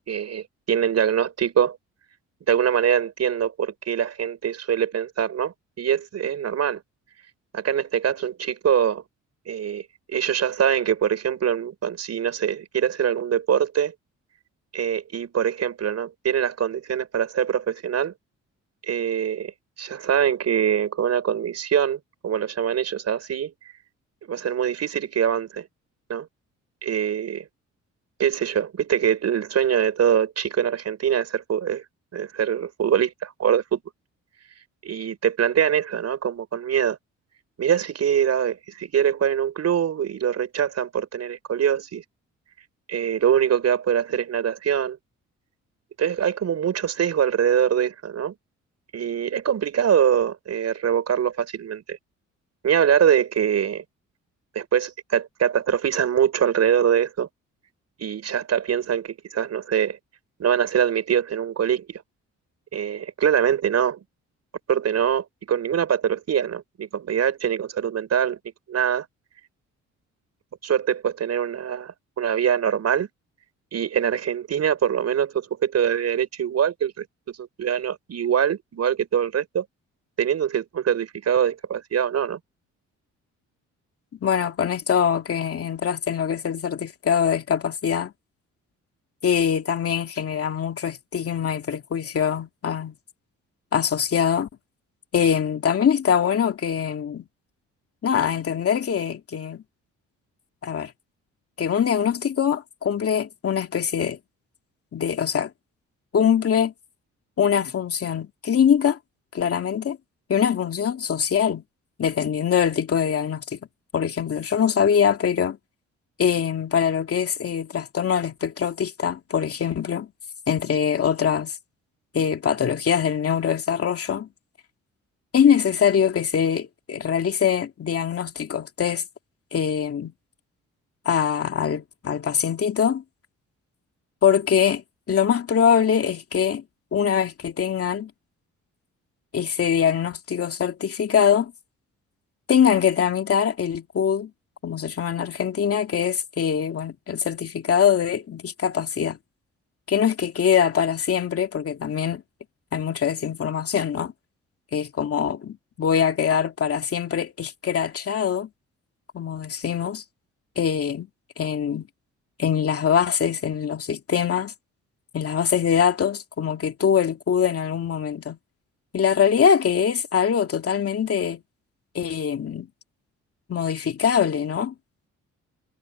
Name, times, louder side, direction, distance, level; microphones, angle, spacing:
voice 1, 0.1-1.8 2.5-6.8 7.5-9.0 9.5-13.9 14.7-18.1 18.8-19.5 19.8-23.5 24.3-25.7 26.1-26.3 26.8-27.5 28.2-31.8 32.1-33.8 34.8-37.0 37.6-42.0 42.9-45.0 46.0-48.3 48.9-52.0 52.6-53.8 54.5-57.3 58.0-60.0 60.4-62.0 62.7-64.0 64.7-68.4 68.7-69.1 70.6-73.1 73.7-79.6 80.2-82.4, right 8 dB, 60° right, 6.0 m, -23 dB
voice 2, 84.2-88.1 89.2-93.0 93.7-94.5 95.1-97.2 98.0-99.6 100.6-100.9 101.6-104.2 104.9-105.5 106.1-106.7 107.4-109.0 109.3-110.0 110.3-111.6 112.0-113.6 113.9-115.6 116.2-120.1 120.5-121.6 122.1-124.3 125.3-129.0 129.5-130.1 131.1-133.0 134.2-136.6 136.9-138.1 139.3-141.5 142.5-144.3 144.6-149.2 149.9-152.2 152.7-154.1 154.7-158.5 159.1-160.0 160.6-161.1 161.4-161.9 162.4-164.5 165.1-168.4 168.9-171.4 171.9-172.7 173.5-174.7, left 8 dB, 50° left, 2.5 m, -23 dB
cardioid pair, 90°, 30 cm